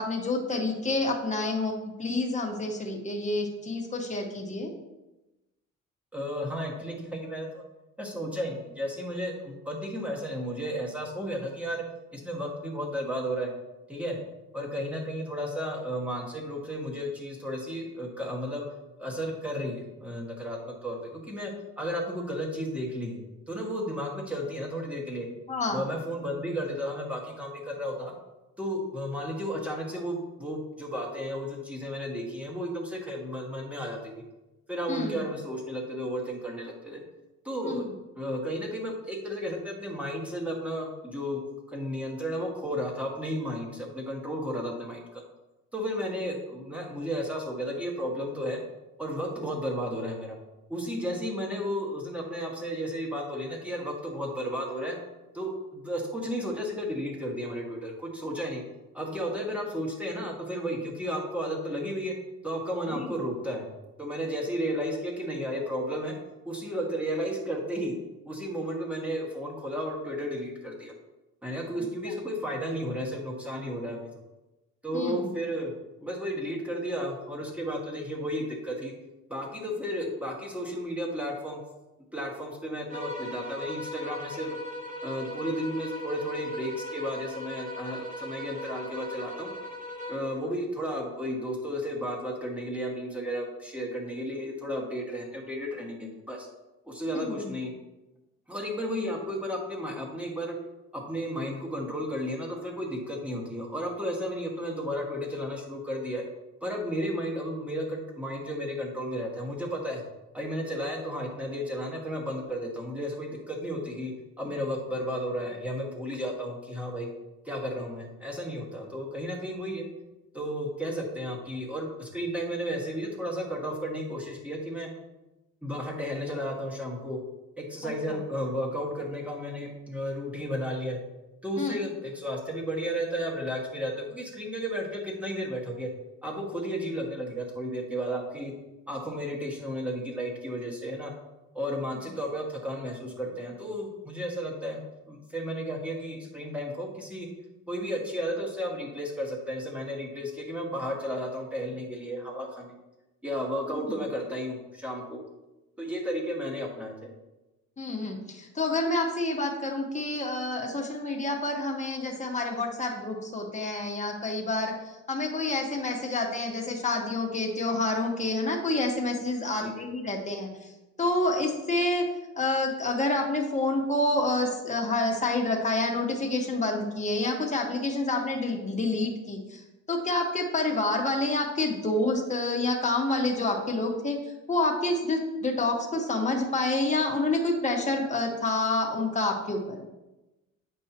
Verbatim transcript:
आपने जो तरीके अपनाए हों, प्लीज़ हमसे शरी ये चीज़ को शेयर कीजिए। अ, हाँ, एक्चुअली क्या है कि मैंने तो मैं सोचा ही नहीं। जैसे ही मुझे उम, और देखिए मैं ऐसा नहीं मुझे एहसास हो गया था कि यार इसमें वक़्त भी बहुत बर्बाद हो रहा है, ठीक है? और कहीं न कहीं थोड़ा-सा अ, मानसिक रूप से मुझे चीज़ थोड़ी-सी अ, क मतलब असर कर रही है अ, नकारात्मक तौर पे। क्योंकि मैं अगर आपने कोई गलत चीज़ देख ली है, तो ना वो दिमाग में चलती है ना थोड़ी देर के लिए। हाँ, अ, मैं फ़ोन बंद भी कर देता था, मैं बाकी काम भी कर रहा होता था। तो अ, मान लीजिए वो अचानक से वो वो जो बातें हैं, वो जो चीज़ें मैंने देखी हैं, वो एकदम से ख मन मन में आ जाती थी। फिर आप उनके हुँ, बारे में सोचने लगते थे, ओवरथिंक करने लगते थे। तो हुँ, अ, कहीं न कहीं मैं एक तरह से कह सकते हैं अपने माइंड से मैं अपना जो क नियंत्रण है वो खो रहा था, अपने ही माइंड से, अपने कंट्रोल खो रहा था अपने माइंड का। तो फिर मैंने मैं मुझे एहसास हो गया था कि ये प्रॉब्लम तो है और वक़्त बहुत बर्बाद हो रहा है मेरा। उसी जैसे ही मैंने वो उस दिन अपने आप से जैसे ये बात बोली ना कि यार वक़्त तो बहुत बर्बाद हो रहा है, तो बस कुछ नहीं सोचा सीधा डिलीट कर दिया मैंने ट्विटर, कुछ सोचा ही नहीं। अब क्या होता है अगर आप सोचते हैं ना तो फिर वही क्योंकि आपको आदत तो लगी हुई है, तो आपका मन जी, आपको रोकता है। तो मैंने जैसे ही रियलाइज़ किया कि नहीं यार ये प्रॉब्लम है, उसी वक़्त रियलाइज़ करते ही, उसी मोमेंट पे मैंने फ़ोन खोला और ट्विटर डिलीट कर दिया। मैंने कहा क्योंकि क्योंकि अच्छा, इसका कोई फ़ायदा नहीं हो रहा है, सिर्फ़ नुकसान ही हो रहा है अभी तो। तो हुँ, फिर बस वही डिलीट कर दिया और उसके बाद तो देखिए वही एक दिक्कत थी। बाकी तो फिर बाकी सोशल मीडिया प्लेटफ़ॉर्म प्लेटफ़ॉर्म्स पे मैं इतना वक़्त बिताता भी नहीं, इंस्टाग्राम में सिर्फ़ अ, पूरे दिन में थोड़े-थोड़े ब्रेक्स के बाद या समय अ, समय के अंतराल के बाद चलाता हूँ। अ, वो भी थोड़ा वही दोस्तों से बात-वात करने के लिए या मीम्स वगैरह शेयर करने के लिए, थोड़ा अपडेट रह अपडेटेड रहने के लिए, बस। उससे ज़्यादा कुछ हुँ, नहीं है। और एक बार वही आपको एक बार अपने मा अपने एक बार अपने माइंड को कंट्रोल कर लिया ना, तो फिर कोई दिक्कत नहीं होती है। और अब तो ऐसा भी नहीं, अब तो मैंने दोबारा ट्विटर चलाना शुरू कर दिया है। पर अब मेरे माइंड अब मेरा कंट माइंड जो मेरे कंट्रोल में रहता है, मुझे पता है, अभी मैंने चलाया तो हाँ, इतना देर चलाना है, फिर मैं बंद कर देता हूँ। मुझे ऐसा कोई दिक्कत नहीं होती कि अब मेरा वक़्त बर्बाद हो रहा है या मैं भूल ही जाता हूँ कि हाँ भाई, क्या कर रहा हूँ मैं? ऐसा नहीं होता। तो कहीं न कहीं वही है। तो कह सकते हैं आपकी और स्क्रीन टाइम मैंने वैसे भी थोड़ा-सा कट ऑफ करने की कोशिश किया कि मैं बाहर टहलने चला जाता हूँ शाम को। एक्सरसाइज़ या अच्छा, अ, वर्कआउट करने का मैंने अ, रूटीन बना लिया है। तो उससे हुँ, एक स्वास्थ्य भी बढ़िया रहता है, आप रिलैक्स भी रहते हो क्योंकि स्क्रीन के आगे बैठ के आप कितना ही देर बैठोगे? आपको खुद ही अजीब लगने लगेगा थोड़ी देर के बाद, आपकी आँखों में इरिटेशन होने लगेगी लाइट की वज़ह से, है ना? और मानसिक तौर पे आप थकान महसूस करते हैं। तो मुझे ऐसा लगता है उम, फिर मैंने क्या किया कि स्क्रीन टाइम को किसी कोई भी अच्छी आदत है उससे आप रिप्लेस कर सकते हैं। जैसे मैंने रिप्लेस किया कि मैं बाहर चला जाता हूँ टहलने के लिए, हवा खाने या वर्कआउट तो हुँ। मैं करता ही हूँ शाम को। तो ये तरीके मैंने अपनाए थे। हुँ, हुँ। तो अगर मैं आपसे ये बात करूँ कि अ, सोशल मीडिया पर हमें जैसे हमारे व्हाट्सएप ग्रुप्स होते हैं या कई बार हमें कोई ऐसे मैसेज आते हैं जैसे शादियों के, त्योहारों के, है ना? कोई ऐसे मैसेजेस जी। आते ही रहते हैं। तो इससे अ, अगर आपने फ़ोन को अ, स ह साइड रखा या नोटिफ़िकेशन बंद किए या कुछ एप्लीकेशंस आपने डिल डिलीट की, तो क्या आपके परिवार वाले या आपके दोस्त या काम वाले जो आपके लोग थे, वो आपके इस डिस डिटॉक्स को समझ पाए या उन्होंने कोई प्रेशर अ, था उनका आपके ऊपर?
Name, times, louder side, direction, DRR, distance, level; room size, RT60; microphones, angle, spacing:
voice 1, 0.0-1.7 2.0-4.7 25.5-25.9 34.9-35.3 37.6-37.9 62.9-63.2 72.0-72.2 74.9-75.4 97.1-97.6 127.8-128.2 131.6-131.8 153.7-154.0 157.8-170.7 171.0-172.1 172.3-189.8, left 2 dB, 25° left, 1 dB, 1.5 m, -28 dB
voice 2, 6.1-7.6 8.0-11.8 12.1-13.5 13.9-14.2 14.5-18.7 19.0-23.2 23.5-25.3 25.7-28.1 28.6-34.2 34.7-37.0 37.4-37.8 38.1-41.4 41.7-45.2 45.7-48.6 49.0-50.4 50.7-55.0 55.3-58.6 58.9-62.1 62.4-63.7 64.0-66.2 66.4-67.9 68.3-70.9 71.4-74.2 74.8-75.7 76.0-78.9 79.3-81.6 82.1-84.6 85.0-89.5 90.1-96.5 96.9-97.7 98.5-100.6 100.9-106.2 106.6-110.0 110.3-114.1 114.4-117.1 117.5-119.9 120.3-124.9 125.6-127.2 127.6-131.0 131.4-135.9 136.2-138.5 138.9-141.1 141.5-144.8 145.1-147.3 147.7-152.8 153.2-155.2 155.8-157.1 169.5-169.7, equal, 5° right, -1 dB, 1.8 m, -33 dB
sound 1, 82.9-90.3, left 1 dB, 25° right, 1.4 m, -39 dB
8.9 x 5.4 x 3.0 m, 1.0 s
cardioid pair, 90°, 30 cm